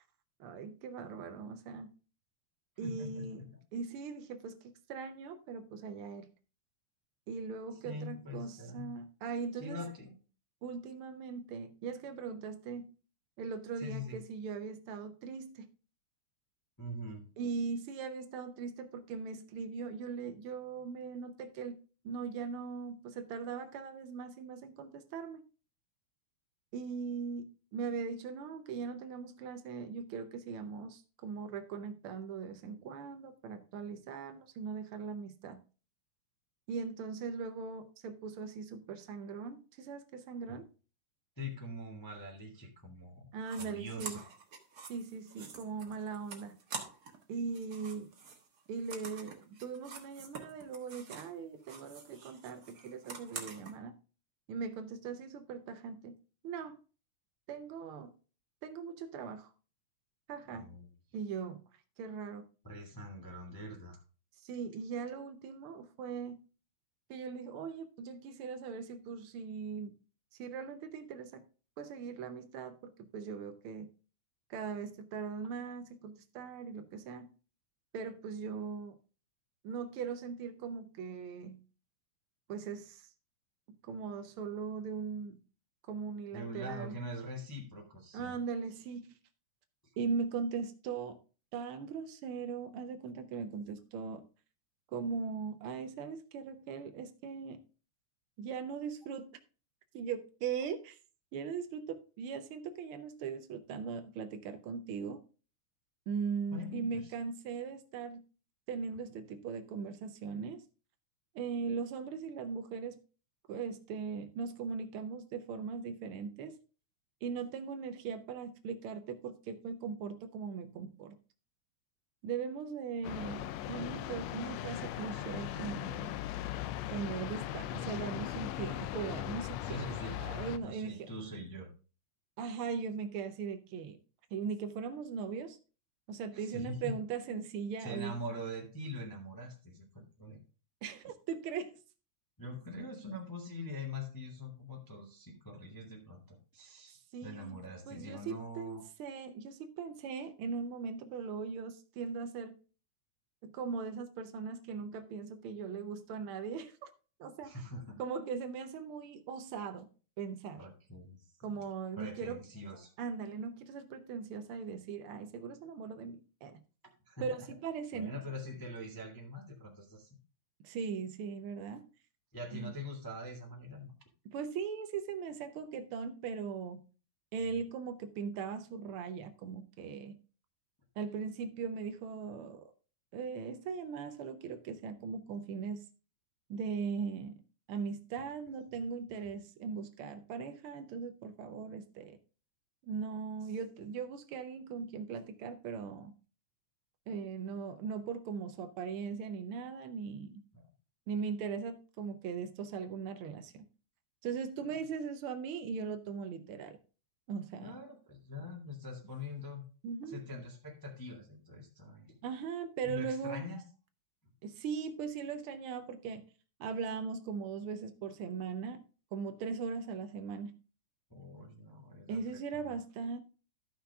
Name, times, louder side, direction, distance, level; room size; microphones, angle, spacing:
voice 1, 0.4-1.9 2.8-3.4 3.7-6.3 7.3-9.8 10.6-12.9 13.4-15.7 17.4-21.8 22.0-25.4 26.7-35.6 36.7-40.7 43.3-44.2 44.9-46.6 47.3-48.1 48.7-53.9 54.5-56.2 56.4-56.8 57.5-58.1 58.6-59.5 60.3-60.7 61.1-61.6 62.0-62.5 64.4-66.4 67.1-70.0 70.4-71.5 71.8-73.9 74.5-77.3 77.9-79.0 79.6-81.6 82.5-83.1 83.8-85.4 85.9-87.0 88.1-89.2 90.0-91.2 91.5-94.2 94.9-97.6 98.4-99.3 99.9-101.0 101.3-105.2 106.1-108.2 108.7-110.6 111.3-113.0 113.5-116.6 117.2-121.2 122.2-126.1 126.9-129.9 130.2-131.1 132.4-134.0 134.3-135.6 136.1-138.2 140.8-141.8 147.1-147.6 147.9-152.6 153.4-156.9 157.2-157.6 158.0-159.9 160.2-160.6 161.4-162.4 163.0-166.6 167.2-168.2 170.6-171.8 172.5-172.7 174.2-176.8 177.3-180.2 181.0-182.7 183.1-185.8 186.5-187.4 187.7-192.2 192.9-196.1 197.1-200.4 201.1-203.7 204.2-206.8 207.3-207.8 209.8-210.2 212.2-213.5 214.4-216.2 216.6-218.8 219.1-220.5 222.1-223.2, right 5 dB, 90° right, 1.2 m, -39 dB
voice 2, 2.8-3.3 7.7-8.9 9.6-10.1 13.8-14.2 16.8-17.3 40.5-40.6 41.4-43.3 43.6-44.2 60.5-60.9 62.6-64.0 86.3-88.4 106.5-107.1 129.6-130.2 130.6-131.7 136.3-137.0 137.8-140.4 142.4-148.9 157.4-158.0 160.5-161.6 162.0-162.9 166.8-167.3 167.9-170.2 172.3-173.9 177.5-177.6 200.5-200.7 207.6-209.6 210.1-212.2 212.8-213.6 221.1-222.8, left 1 dB, 25° left, 0.4 m, -44 dB
sound 1, 43.4-43.7 44.0-47.2 47.5-51.4 51.6-53.7, right 5 dB, 50° right, 1.3 m, -47 dB
Far ambiance at Luzech, 123.0-130.6, left 13 dB, 80° left, 1.5 m, -39 dB
12.5 x 5.9 x 3.5 m
omnidirectional pair, 3.5 m